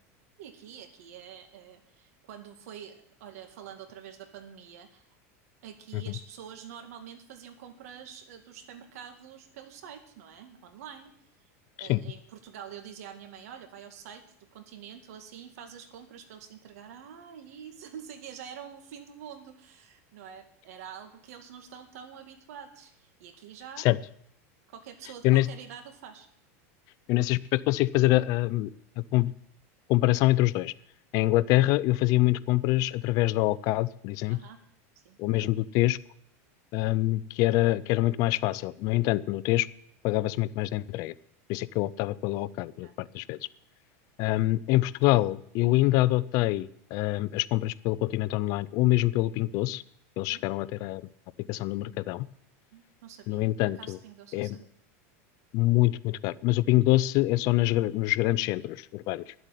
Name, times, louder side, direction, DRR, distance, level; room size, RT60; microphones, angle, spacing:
voice 1, 0.4-5.1 5.6-11.1 11.7-14.2 14.5-23.9 24.7-26.3 34.3-34.6 35.0-35.2 42.8-42.9 50.2-50.4 52.7-53.5 53.8-54.7 59.1-59.2, right 8 dB, 75° right, 8 dB, 2.1 m, -46 dB
voice 2, 27.1-28.7 29.0-29.3 29.9-30.7 31.1-34.4 35.2-36.0 36.7-39.7 40.0-41.1 41.5-43.4 44.2-49.8 50.2-51.0 51.5-52.3 53.3-54.0 54.3-54.6 55.5-59.3, left 17 dB, 50° left, 17 dB, 0.5 m, -25 dB
11.5 x 8.0 x 9.2 m, 0.71 s
supercardioid pair, 145°, 8 cm